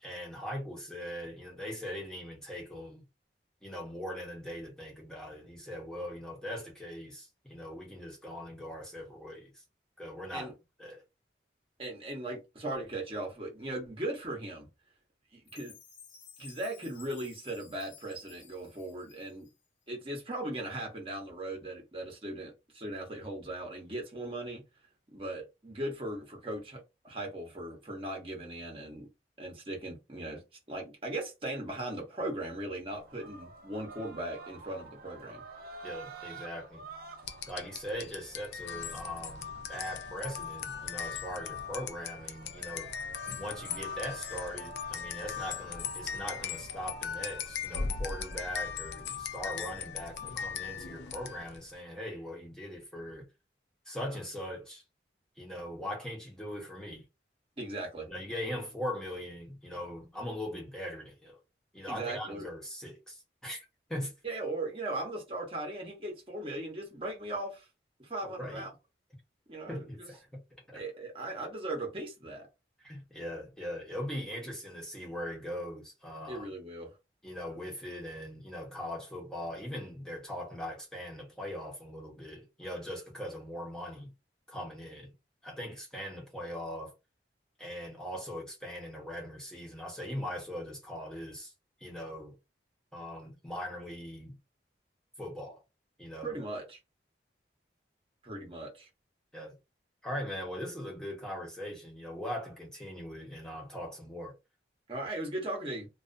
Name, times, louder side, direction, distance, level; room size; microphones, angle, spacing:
voice 1, 0.0-3.0 3.6-9.6 10.0-10.5 10.8-11.0 35.8-36.8 37.5-42.9 43.4-53.3 53.9-54.8 55.4-57.0 58.1-61.4 61.7-64.1 68.2-68.7 69.7-70.4 70.7-70.8 72.8-76.5 77.2-84.1 84.5-85.1 85.4-86.9 87.6-91.5 91.8-92.3 92.9-94.3 95.2-95.6 96.0-96.4 99.3-99.6 100.0-104.3, equal, 5° left, 0.8 m, -40 dB
voice 2, 11.8-14.7 15.3-15.7 16.4-19.5 19.9-24.6 25.1-29.1 29.4-30.4 30.7-35.4 57.6-58.1 61.9-62.5 64.2-67.7 68.0-68.7 69.5-70.1 70.7-72.5 76.3-76.9 96.2-96.8 98.2-98.9 104.9-105.9, right 1 dB, 30° right, 0.9 m, -38 dB
Chime, 15.4-19.6, left 5 dB, 85° left, 0.8 m, -55 dB
sound 1, 32.9-48.4, right 3 dB, 55° right, 0.5 m, -51 dB
sound 2, 37.2-51.7, left 6 dB, 70° left, 0.4 m, -39 dB
2.4 x 2.3 x 2.5 m
head